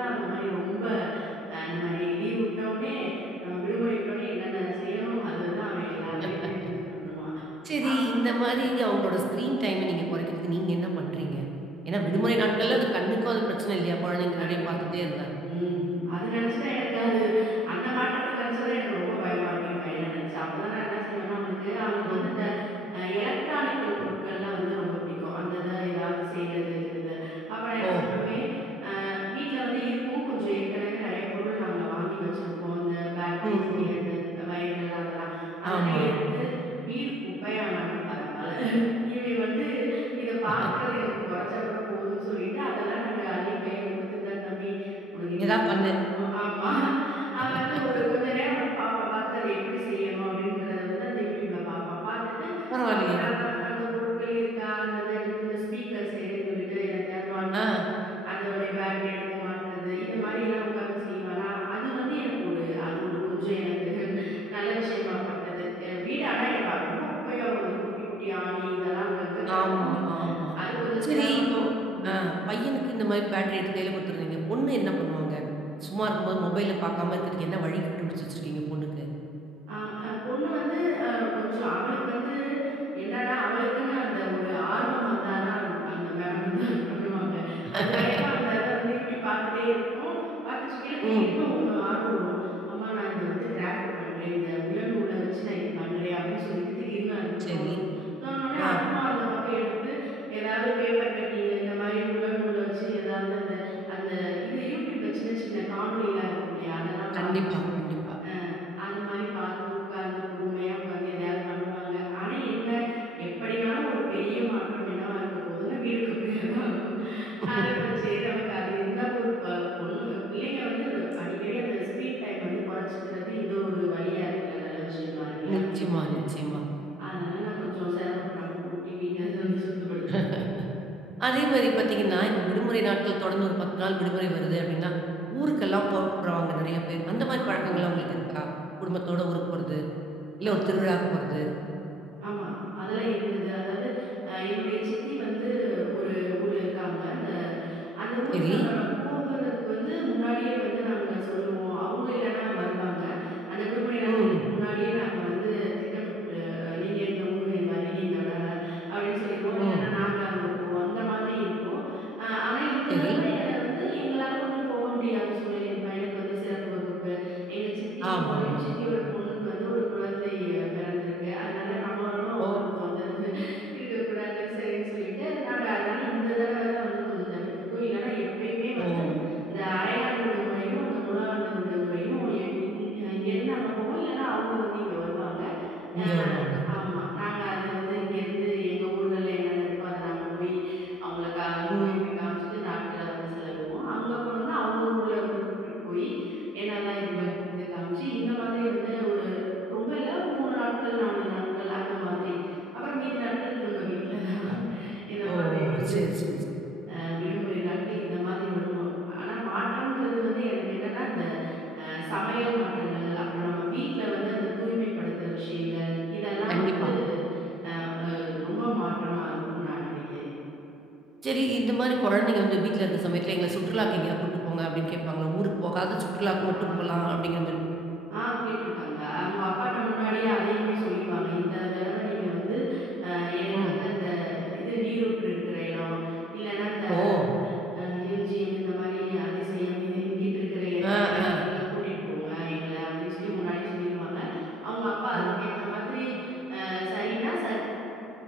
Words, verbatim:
அந்த மாரி ரொம்ப அ இந்த மாரி லீவ் விட்டோனே, நம்ம விடுமுறை விட்டோனே என்னென்ன செய்யணும், அதெல்லாம் அவன் எல்லாமே வந்து பண்ணுவான். சரி, இந்த அப்போ மாரி அவங்களோட ஸ்க்ரீன் டைம நீங்க குறைக்கிறதுக்கு நீங்க என்ன பண்றீங்க? ஏன்னா விடுமுறை நாட்கள்ல அது கண்ணுக்கும் அது பிரச்சனை இல்லையா? குழந்தைங்க நெறைய கண்டிப்பா. பார்த்துட்டே இருந்தா. ம். அது நெனச்சுட்டா எனக்கு அது அந்த மாற்றத்த நெனச்சா தான் எனக்கு ரொம்ப பயமா இருக்கும் என் பையன நெனச்சு. அப்பதான் நான் என்ன செய்வேன்னா அவனுக்கு அவனுக்கு வந்து இந்த அ எலக்ட்ரானிக்கல் பொருட்கள்லாம் வந்து ரொம்ப பிடிக்கும். அந்த இத ஏதாவது செய்றது இந்த இது. அப்ப நான் என்ன ஓ! பண்ணுவேன், அ வீட்ல வந்து இருக்கும். கொஞ்சம் ஏற்கனவே நெறைய பொருள் நாங்க வாங்கி வச்சிருப்போம். இந்த ம், பேட்டரிஸ், ம். இந்த வயர்கள் அதெல்லாம். அதெல்லாம் ஆமா. எடுத்து வீடு குப்பையானாலும் பரவால்ல. இவன் வந்து இத பார்க்குறது எனக்கு குறைஞ்சா கூட போதும்ன்னு சொல்லிட்டு, அதெல்லாம் நாங்க அள்ளி கையில குடுத்து, "இந்தா தம்பி உனக்கு ஏதா இன்னைக்கு பண்ணு. பண்ணணும்." ஆமா. அவன் வந்து ஒரு கொஞ்ச நேரம் மட்டும் பார்ப்பான். பார்த்துட்டு அத எப்படி செய்யணும் அப்படின்றத வந்து அந்த YouTubeல பார்ப்பான். பார்த்துட்டு பரவாயில்லையே! அப்புறம் அந்த பொருட்கள் இருக்கா, அந்த இத எடுத்து இந்த ஸ்பீக்கர் செய்றேன்னு சொல்லிட்டு என்னத்தையாவது ஆ. மாட்டுறது, அதோடைய பேட்டரி எடுத்து மாட்டுறது, இந்த மாரிலாம் உட்காந்து செய்வானா, அது வந்து எனக்கு ஒரு அது ஒரு கொஞ்சம் எனக்கு நல்ல விஷயமா பட்டது. அ வீடு ஆனா எனக்கு ரொம்ப குப்பையாகும். இந்த குட்டி குட்டி ஆணி இதெல்லாம் அங்கங்க ஆமா, கிடக்கும். ஆமா. அது கொஞ்சம் சரி, இப்போ சிரமம். அ ம். பையனுக்கு இந்த மாரி பேட்டரி எடுத்து கையில குடுத்துடுறீங்க. பொண்ணு என்ன பண்ணுவாங்க? சும்மா இருக்கும்போது மொபைல பார்க்காம இருக்கிறதுக்கு என்ன வழி கண்டுபிடிச்சு வச்சிருக்கீங்க பொண்ணுக்கு? ஆ, அ பொண்ணு வந்து அ கொஞ்சம் அவளுக்கு வந்து என்னன்னா, அவளுக்குன்னு அந்த ஒரு ஆர்வம் வந்தா தான் அந்த மேடம் வந்து அது பண்ணுவாங்க. அதுவரைக்கும் அந்த இத வந்து யூடியூப் பார்த்துட்டே இருக்கும். பார்த்துட்டுருக்கையில ம். திடீர்னு ஒண்ணு ஆர்வம் வரும். அம்மா நான் இத வந்து கிராஃப்ட் பண்றேன். இந்த உலன் நூல வச்சு நான் இது பண்றேன் அப்படின்னு சொல்லிட்டு திடீர்னு அதுக்கு சரி. தோணும். தோணுனோனே ஆ. அவளும் அந்த பக்கம் எடுத்து ஏதாவது பேப்பர் கட்டிங் இந்த மாரி உலன் நூல வச்சு ஏதாவது அந்த அந்த இது யூடியூப்ல சின்ன சின்ன காணொளிலாம் இருக்கும் இல்லையா? அதெல்லாம் கண்டிப்பா, பார்த்து கண்டிப்பா. அ அந்த மாரி பார்த்து உட்கார்ந்து பொறுமையா உட்கார்ந்து எதையாவது பண்ணுவாங்க. ஆனா என்ன, எப்படினாலும் ஒரு பெரிய மாற்றம் என்னவா இருக்க போகுதுன்னா, வீடு குப்பையா தான் இருக்கும். அது இப்ப சரி நமக்கு அது இருந்தா போதும். ப பொண்ணு பிள்ளைங்க வந்து அடிக்கடி அந்த ஸ்க்ரீன் டைம் வந்து குறைச்சுக்கிறது இது ஒரு வழியா இருக்குல்ல, நல்ல விஷயமா இருக்கே நிச்சயமா, அப்படின்ட்டு. நிச்சயமா. அதனால நான் கொஞ்சம் சிரமப்படாம கூட்டி வீட்ட வந்து சுத்தப்படுத்துறது. அதே மாரி பார்த்தீங்கன்னா, இப்ப விடுமுறை நாட்கள் தொடர்ந்து ஒரு பத்து நாள் விடுமுறை வருது அப்டின்னா, ஊருக்கெல்லாம் போறவங்க நெறைய பேர். அந்த மாரி பழக்கங்கள்லாம் உங்களுக்கு இருக்கா? குடும்பத்தோட ஊருக்கு போறது, இல்ல ஒரு திருவிழாக்கு போறது. ஆமா. அதெல்லாம் இருந்தது. அதாவது அ என்னுடைய சித்தி வந்து ஒரு ஊர்ல இருக்காங்க. அந்த அந்த ஊருக்கு சரி. நாங்க போகுறதுக்கு வந்து முன்னாடியே வந்து நாங்க சொல்லுவோம். அவங்க இல்லன்னா வருவாங்க. அந்த விடுமுறை ம். நாட்களுக்கு முன்னாடியே நாங்க வந்து திட்டமிட்டு அஹ், நீங்க இந்த ஊரு வருவீங்க இந்த தடவ அப்படின்னு சொல்லிருவோம். ம். இல்லன்னா நாங்க அங்க போவோம். அந்த மாதிரி இருக்கும். அ ஆனா இந்த சரி. தடவ வந்து எங்களால கொஞ்சம் போக முடியாத சூழ்நிலை. என் பையனுக்கு வந்து சிறப்பு வகுப்பு. எங்க சித்தியோட ஆமாமா. சித்தியோட பொண்ணுக்கு வந்து ஒரு குழந்தை அஹ், பிறந்திருக்கு. அதனால நம்மளும் ஓ! அவங்களுக்கு தொந்தரவு இருக்கக்கூடாது. சரின்னு சொல்லிட்டு, நாங்க அதனால இந்த தடவ தான் வந்து கொஞ்சம் தவிர்த்துருக்கோம். இல்லன்னா எப்பயுமே ஓ! வந்து இந்த அரையாண்டு விடுமுறையும், இந்த முழு ஆண்டு விடுமுறையும் எ இங் இங்கேருந்து அங்க போவோம். இல்லன்னா அவங்க வந்து இங்க வருவாங்க. அ இங்க வருவாங்க. ஆமா. நாங்க அது வந்து இங்கேருந்து எங்க ஊர்கள்ல என்னென்ன இருக்கோ, அத நாங்க போய் அவங்கள கா கூட்டிட்டு ம். போய் காமிச்சுட்டு நாட்கள வந்து செலவிடுவோம். அங்க போனோம்னா, அவங்க ஊர்ல வந்து கூட்டிட்டு போய் என்னெல்லாம் இருக்கோ ம். எல்லாத்தையும் காமிச்சு, இந்த மாதிரி வந்து ஒரு ரொம்ப இல்ல ஒரு மூணு நாட்கள், நாலு நாட்கள் அந்த மாதிரி. அப்புறம் மீதி நாட்கள் திரும்ப வீட்ல தான். இந்த ஓ! மாதிரி வந்து சரி, சரி, சரி. அ விடுமுறை நாட்கள் இந்த மாதிரி வரும். ஆனா மாற்றம்ங்கிறது வந்து எனக்கு என்னன்னா, இந்த அ சமையல் மாற்றங்கள், அப்புறம் நம்ம வீட்ல வந்து அந்த தூய்மைப்படுத்துற விஷயங்கள், இதெல்லாம் வந்து கண்டிப்பா. அ அ ரொம்ப மாற்றமா இருக்கும்னு நான் நினைக்கிறேன். சரி, இந்த மாரி குழந்தைங்க வந்து வீட்ல இருக்க சமயத்துல எங்கள சுற்றுலாக்கு எங்கேயாவது கூட்டு போங்க அப்டின்னு கேட்பாங்களா? ஊருக்கு போகாத சுற்றுலாக்கு மட்டும் ஆ. போலாம் அப்டிங்கிற மாரி. ஆ கேட்டுருக்காங்க. அவங்க அப்பாட்ட முன்னாடியே அதையுமே சொல்லிருவாங்க. இந்த தடவ நீங்க வந்து அ எனக்கு ம். வந்து அந்த இது நீரூற்று இருக்கிற இடம், இல்லன்னா இந்த ஓ! அ எம்ஜிஎம் இந்த மாரி அதிசயம் இது இங்கிட்டு இருக்கிற ஆ, ஆ. இடங்களுக்கெல்லாம் கூட்டிட்டு போங்க எங்கள அப்படின்னு சொல்லி முன்னாடியே சொல்லிருவாங்க. அவங்க அப்பா ம். அதுக்கேத்த மாதிரி அ சரின்னா சரி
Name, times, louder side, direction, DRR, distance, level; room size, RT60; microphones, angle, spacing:
voice 1, 0.0-7.3 7.8-7.9 12.0-12.2 14.4-15.1 15.4-57.8 58.2-67.7 68.1-72.2 79.7-97.7 98.2-107.6 108.2-126.2 127.0-130.0 135.4-135.6 137.3-137.7 140.4-140.6 142.2-179.1 179.5-186.4 186.6-191.7 192.1-195.4 195.8-206.3 206.9-208.9 209.1-220.2 226.5-226.9 228.1-237.2 237.7-247.5, right 1 dB, 65° right, -10 dB, 1.1 m, -30 dB
voice 2, 7.6-11.4 11.9-15.3 22.0-22.3 27.8-28.0 33.4-33.9 35.6-36.2 40.6-40.7 45.4-45.9 47.5-47.8 52.7-53.3 57.5-57.8 69.4-70.6 71.0-71.7 72.0-75.4 75.8-79.1 87.6-88.2 91.0-91.3 97.5-97.8 98.6-98.8 107.1-108.2 117.4-117.6 125.4-126.6 130.1-130.5 131.2-134.9 135.3-138.5 138.8-139.9 140.4-141.5 148.3-148.7 154.0-154.4 159.6-159.8 162.9-163.2 168.0-168.6 172.4-172.6 178.8-179.2 185.9-186.6 191.7-192.1 197.1-197.3 205.2-206.4 216.5-216.9 221.2-227.6 233.5-233.8 236.9-237.3 240.8-241.5 245.1-245.4, right 2 dB, 35° right, 1 dB, 0.8 m, -27 dB
7.2 x 4.9 x 2.8 m, 2.9 s
figure-of-eight pair, 55°, 0 cm